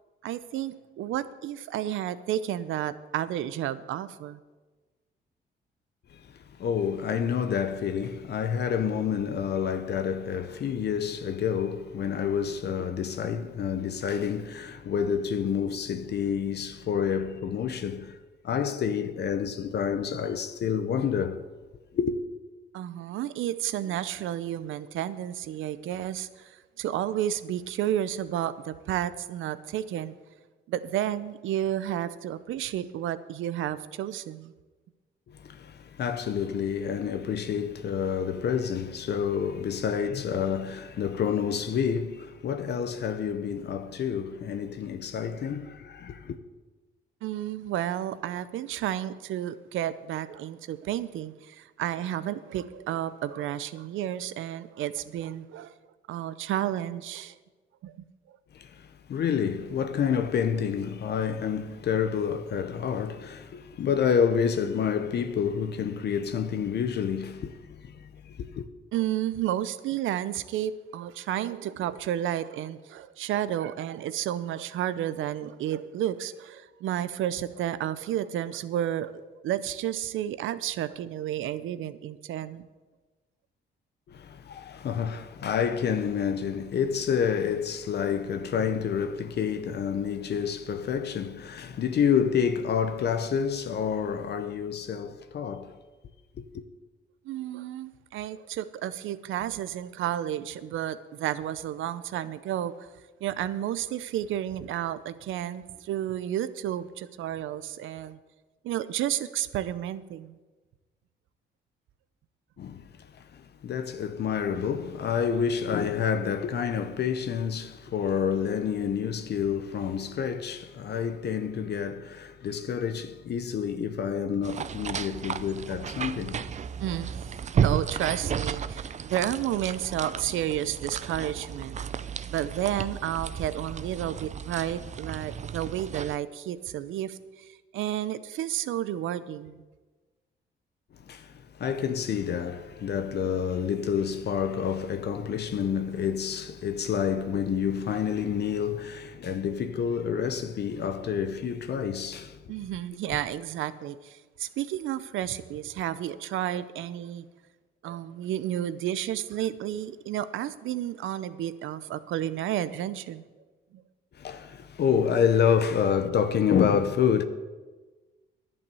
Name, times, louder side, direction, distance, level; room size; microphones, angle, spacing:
voice 1, 0.2-4.4 22.7-30.1 30.7-34.5 47.2-55.7 56.1-57.4 57.8-57.9 68.9-79.1 79.4-82.6 97.2-102.9 103.2-108.2 108.6-110.4 126.8-131.8 132.3-137.5 137.7-139.6 152.5-157.3 157.8-163.2 163.7-163.8, right 11 dB, 80° right, 0.6 m, -31 dB
voice 2, 6.1-18.2 18.4-21.5 21.9-22.2 35.3-46.4 58.5-68.7 84.1-95.7 96.4-96.6 112.6-126.5 141.0-152.4 164.2-167.2, left 7 dB, 55° left, 0.8 m, -28 dB
sound 1, 124.4-136.2, right 7 dB, 35° right, 0.5 m, -33 dB
10.5 x 8.7 x 7.0 m
cardioid pair, 90°, 20 cm